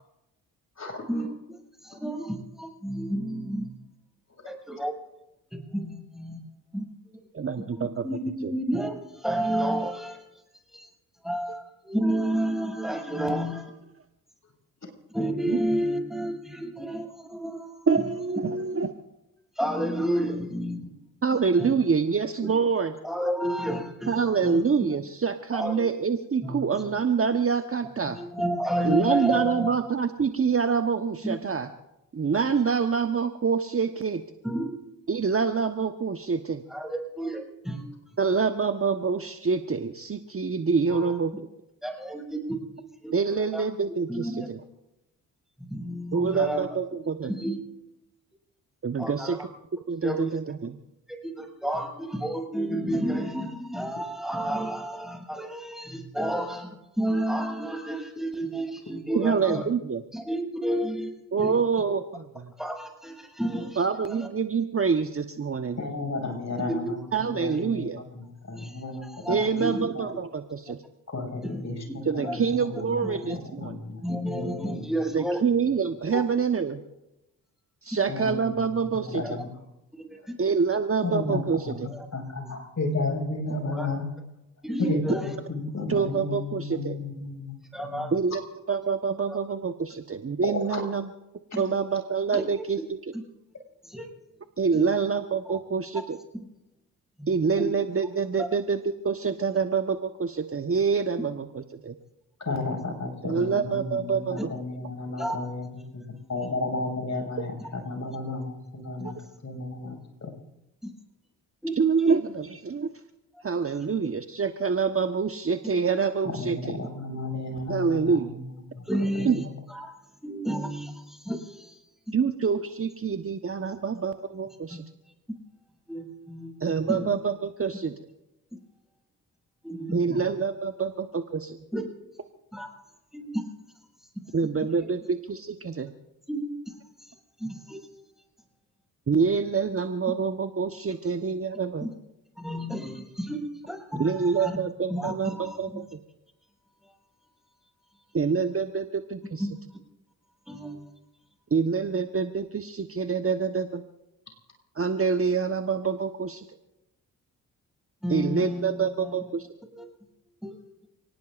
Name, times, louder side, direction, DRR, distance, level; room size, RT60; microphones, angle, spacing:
voice 1, 1.8-3.7 4.5-4.9 5.7-6.4 6.7-6.9 7.6-10.2 10.7-10.9 11.2-13.7 15.1-17.7 18.3-18.8 19.6-20.9 21.3-21.7 22.4-22.6 23.0-24.1 24.4-24.9 25.5-25.9 26.4-26.8 28.0-29.8 31.2-31.4 34.4-34.7 36.7-37.8 40.9-41.2 41.8-42.6 43.0-44.5 45.6-46.6 47.2-47.6 49.0-49.4 50.0-50.3 51.1-59.7 60.1-61.1 61.4-61.6 62.6-63.8 66.6-66.8 67.5-67.6 68.6-69.9 71.4-72.4 72.7-73.4 74.0-75.4 76.1-76.3 79.2-79.3 79.9-80.3 81.9-82.1 83.8-83.9 84.6-85.4 87.7-88.1 89.3-89.4 91.5-91.6 92.3-92.4 93.8-94.1 94.7-94.9 95.5-95.6 96.3-96.5 97.2-97.3 97.5-97.7 98.4-98.5 104.4-104.5 105.2-105.4 109.0-109.1 110.8-110.9 111.6-111.8 118.9-119.3 119.7-119.9 120.2-121.8 123.7-123.8 125.9-126.5 126.8-127.2 129.6-130.2 131.7-131.9 132.5-132.7 133.1-133.4 134.8-134.9 136.3-136.5 137.0-137.1 137.4-137.8 141.8-141.9 142.4-144.5 144.9-145.8 149.4-149.5 150.5-150.8 158.0-159.1 159.7-159.9 160.4-160.7, right 1 dB, ahead, 1 dB, 7.1 m, -31 dB
voice 2, 7.3-8.0 8.4-8.5 15.5-15.6 17.9-18.9 21.2-22.9 24.1-28.2 28.8-31.7 32.1-34.2 35.1-36.6 38.2-41.5 43.1-44.6 46.1-47.3 48.8-49.4 49.9-50.8 59.1-60.0 61.3-62.5 63.8-65.8 67.1-68.0 69.3-70.8 72.1-73.7 75.1-76.8 77.8-79.4 80.4-81.9 85.9-87.0 88.1-88.4 88.7-91.1 91.6-93.0 94.6-96.2 97.3-101.9 103.2-104.4 111.8-112.9 113.4-116.8 117.7-118.4 119.2-119.4 122.1-124.8 126.6-127.9 129.9-131.6 134.3-135.9 139.1-141.9 144.0-146.0 148.1-149.4 151.5-153.8 154.8-156.4 158.1-159.5, right 5 dB, 30° right, 7 dB, 1.2 m, -26 dB
voice 3, 65.8-69.0 69.4-69.6 69.9-70.1 71.1-74.0 74.3-74.8 78.1-78.7 78.9-79.5 81.0-81.7 82.1-84.0 84.9-87.5 87.9-88.1 90.4-90.8 102.4-105.7 105.9-106.0 106.3-109.1 109.4-110.3 116.3-118.4 118.7-118.9 119.3-119.5, left 3 dB, 40° left, 2 dB, 6.3 m, -33 dB
29.5 x 18.5 x 2.6 m, 0.93 s
hypercardioid pair, 40°, 44 cm